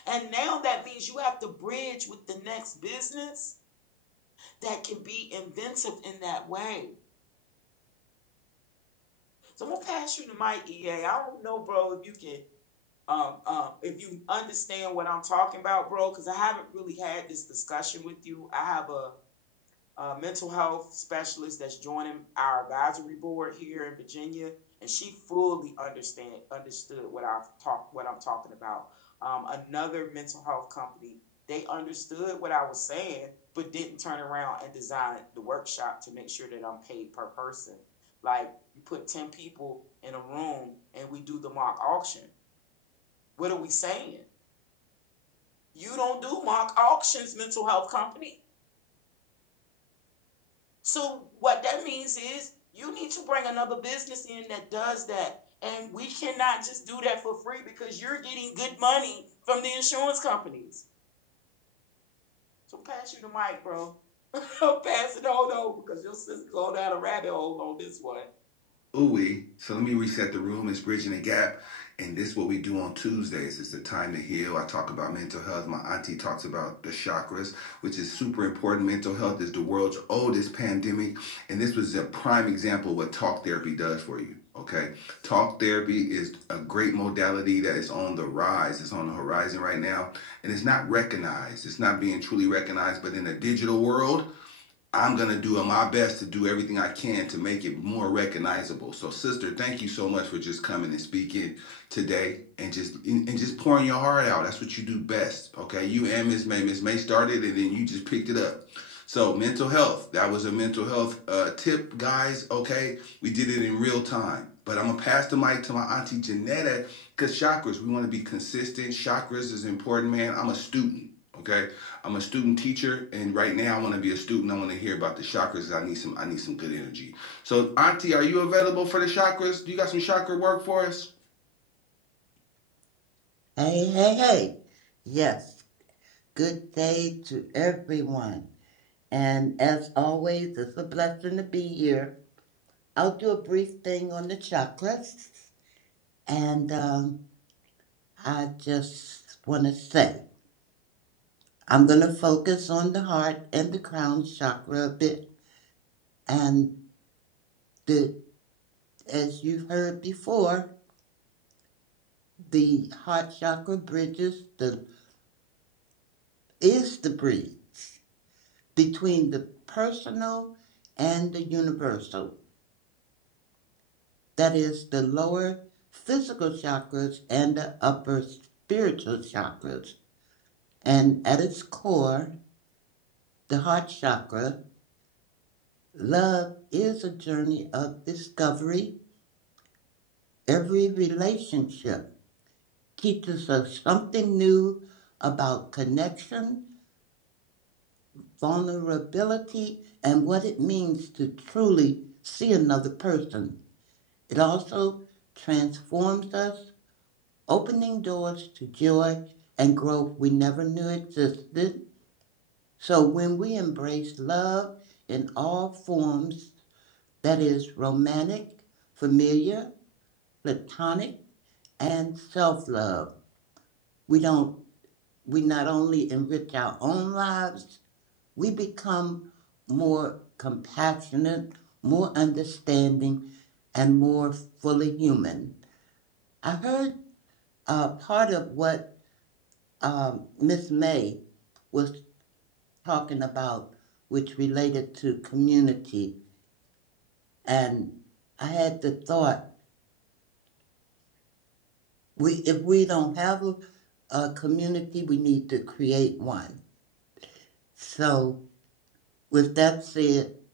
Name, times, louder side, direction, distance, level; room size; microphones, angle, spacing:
voice 1, 0.0-3.5 4.4-6.9 9.6-12.4 13.1-19.1 20.0-24.5 24.8-28.8 29.2-31.2 31.5-37.8 38.2-39.8 40.0-42.3 43.4-44.2 45.7-48.3 50.8-52.5 52.7-55.4 55.6-60.8 62.7-63.9 64.3-68.3, left 7 dB, 50° left, 0.7 m, -31 dB
voice 2, 68.9-94.6 94.9-121.1 121.3-131.1, left 6 dB, 20° left, 0.4 m, -27 dB
voice 3, 133.6-134.5 135.1-135.4 136.4-138.4 139.1-142.1 143.0-145.1 146.3-147.1 148.2-149.2 149.5-150.1 151.7-155.2 156.3-156.7 157.9-158.1 159.1-160.7 162.4-164.8 166.6-167.5 167.8-167.9 168.8-169.4 169.7-170.5 171.0-172.3 174.4-175.5 176.1-178.3 178.7-179.8 180.8-182.3 183.5-184.5 185.9-186.5 186.7-188.9 190.5-192.0 193.0-194.7 195.2-196.6 198.4-199.7 200.0-201.9 202.2-203.5 204.3-204.9 205.4-206.5 207.5-209.2 209.6-211.7 212.8-214.7 215.1-216.4 217.2-218.4 219.0-219.7 220.4-221.1 221.8-223.1 224.1-224.5 225.3-227.6 228.4-229.1 229.7-230.1 230.4-231.4 231.8-233.2 233.7-235.5 236.4-236.9 237.7-238.8 239.8-241.1 241.7-241.9 242.9-243.6 244.1-246.1 247.4-247.9 248.4-249.4 252.2-253.5 254.1-256.6 257.8-258.3 259.3-260.3, right 7 dB, 65° right, 0.7 m, -25 dB
3.6 x 2.4 x 4.1 m
figure-of-eight pair, 105°, 31 cm